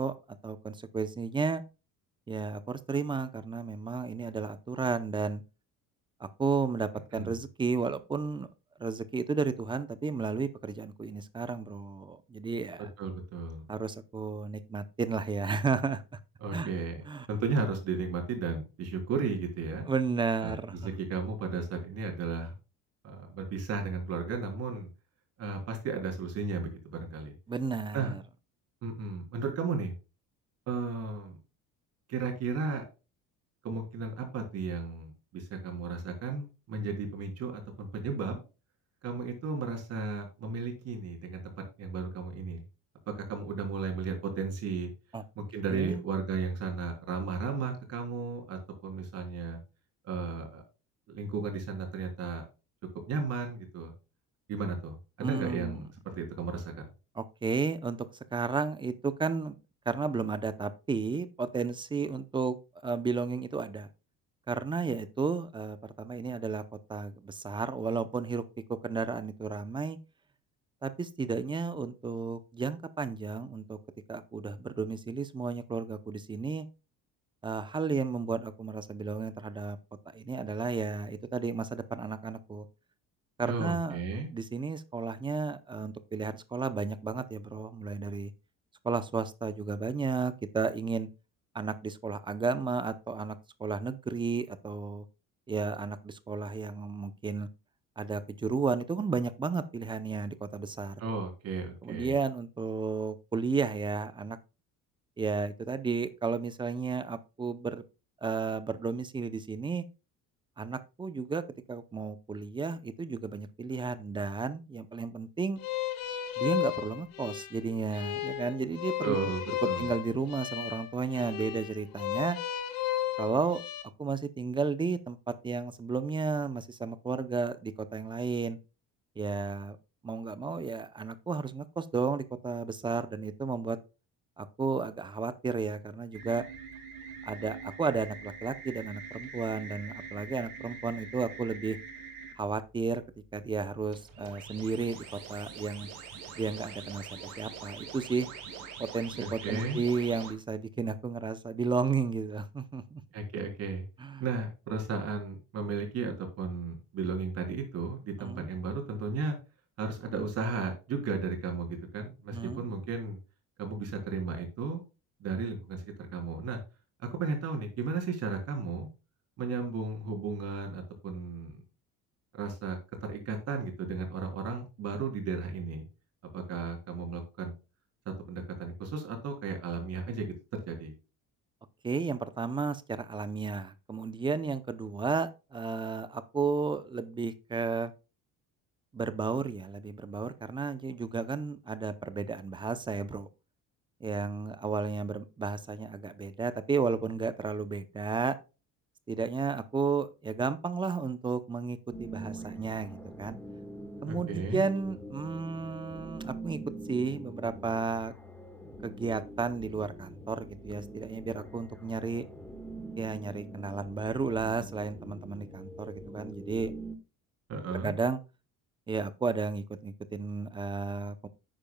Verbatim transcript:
atau konsekuensinya, ya aku harus terima karena memang ini adalah aturan dan aku mendapatkan rezeki walaupun rezeki itu dari Tuhan tapi melalui pekerjaanku ini sekarang, Bro. Jadi ya Betul betul. harus aku nikmatin lah ya. Oke, tentunya harus dinikmati dan disyukuri gitu ya. Eee, Bener. rezeki kamu pada saat ini adalah, eee, berpisah dengan keluarga namun, eee, pasti ada solusinya begitu barangkali. Nah Bener. mhm, menurut kamu nih, eee, kira-kira kemungkinan apa tuh yang bisa kamu rasakan menjadi pemicu ataupun penyebab kamu itu merasa memiliki nih dengan tempat yang baru kamu ini? Apakah kamu udah mulai melihat potensi mungkin dari Oke. warga yang sana ramah-ramah ke kamu ataupun misalnya, eee, lingkungan di sana ternyata cukup nyaman gitu, gimana tuh? Ada nggak yang Mmm, seperti itu kamu rasakan? oke, untuk sekarang itu kan karena belum ada, tapi potensi untuk, eee, belonging itu ada. Karena yaitu, eee, pertama ini adalah kota besar, walaupun hiruk-pikuk kendaraan itu ramai, tapi setidaknya untuk jangka panjang, untuk ketika aku udah berdomisili semuanya keluargaku di sini, eee, hal yang membuat aku merasa belonging terhadap kota ini adalah ya itu tadi, masa depan anak-anakku. Karena Oke, di sini sekolahnya, eee, untuk pilihan sekolah banyak banget ya, Bro, mulai dari sekolah swasta juga banyak, kita ingin anak di sekolah agama atau anak sekolah negeri atau ya anak di sekolah yang mungkin ada kejuruan, itu kan banyak banget pilihannya di kota besar. oke oke. Kemudian untuk kuliah ya, anak ya itu tadi, kalau misalnya aku ber eee, berdomisili di sini, anakku juga ketika mau kuliah itu juga banyak pilihan dan yang paling penting dia nggak perlu ngekos jadinya, ya kan. Jadi dia perlu Betul cukup tinggal betul. di rumah sama orang tuanya. Beda ceritanya kalau aku masih tinggal di tempat yang sebelumnya, masih sama keluarga di kota yang lain. Ya mau nggak mau ya anakku harus ngekos dong di kota besar dan itu membuat aku agak khawatir ya karena juga ada aku ada anak laki-laki dan anak perempuan dan apalagi anak perempuan itu aku lebih khawatir ketika dia harus, eee, sendiri di kota yang dia nggak ada kenal siapa-siapa. Itu sih Oke. potensi-potensi yang bisa bikin aku ngerasa belonging gitu. Oke oke. Nah, perasaan memiliki ataupun belonging tadi itu, di tempat Mhm yang baru tentunya harus ada usaha juga dari kamu gitu kan, meskipun mhm. mungkin kamu bisa terima itu dari lingkungan sekitar kamu. Nah, aku pengen tahu nih, gimana sih cara kamu menyambung hubungan ataupun rasa keterikatan gitu dengan orang-orang baru di daerah ini? Apakah kamu melakukan satu pendekatan khusus atau kayak alamiah aja gitu terjadi? Oke, yang pertama secara alamiah, kemudian yang kedua, eee, aku lebih ke berbaur ya, lebih berbaur karena ju juga kan ada perbedaan bahasa ya, Bro. Yang awalnya ber bahasanya agak beda, tapi walaupun nggak terlalu beda, setidaknya aku ya gampanglah untuk mengikuti bahasanya gitu kan. Oke. Kemudian, mmm, aku ngikut sih beberapa kegiatan di luar kantor gitu ya, setidaknya biar aku untuk nyari ya nyari kenalan barulah selain teman-teman di kantor gitu kan. Jadi Heeh. terkadang ya aku ada ngikut-ngikutin, eee,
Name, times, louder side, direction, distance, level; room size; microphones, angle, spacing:
voice 1, 0.0-1.6 2.3-5.4 6.2-8.5 8.8-12.9 13.7-16.2 16.5-16.7 17.1-17.3 19.9-20.9 27.5-28.2 45.1-45.2 45.7-46.0 55.2-55.8 57.2-58.0 58.3-59.6 59.9-62.6 62.8-63.9 64.5-66.6 66.9-68.4 68.8-70.0 70.8-73.8 74.1-76.7 77.4-79.8 80.1-82.7 83.4-84.0 84.3-88.3 88.8-91.1 91.5-95.0 95.5-97.5 98.0-101.0 101.8-104.4 105.2-107.8 108.2-109.8 110.6-111.4 111.7-115.6 116.4-119.2 119.6-122.4 123.2-123.6 124.0-128.6 129.2-129.8 130.0-133.8 134.4-136.4 137.2-141.8 142.4-143.0 143.3-145.9 146.4-147.1 147.4-148.3 148.8-153.0 154.0-154.2 158.2-158.5 162.3-162.6 181.8-187.9 188.9-193.3 194.0-198.4 199.1-203.4 204.0-206.6 206.9-208.1 208.8-212.3 213.0-216.7 217.7-218.2 218.9-221.3, right 4 dB, 15° right, 0.6 m, -33 dB
voice 2, 13.0-13.7 16.4-17.0 17.3-19.9 20.4-22.5 23.0-24.9 25.4-27.3 27.9-28.1 28.8-29.9 30.7-31.4 32.1-32.8 33.6-38.4 39.0-42.6 43.1-44.9 45.4-49.6 50.1-50.6 51.1-52.4 53.0-53.9 54.5-56.9 83.4-84.3 101.0-102.2 119.0-119.9 149.2-149.8 153.1-153.8 154.2-159.4 159.8-163.2 163.6-164.8 165.2-166.6 167.0-168.9 169.4-171.6 172.4-175.8 176.3-177.5 178.0-180.9 204.0-204.6 217.5-217.9, right 4 dB, 45° right, 3.3 m, -34 dB
sound 1, 115.6-123.8, left 12 dB, 75° left, 1.8 m, -34 dB
sound 2, 136.1-142.3 143.9-150.3, right 6 dB, 90° right, 4.7 m, -44 dB
sound 3, 201.9-217.0, right 2 dB, 5° left, 1.1 m, -44 dB
10.5 x 8.8 x 2.2 m
cardioid pair, 180°, 34 cm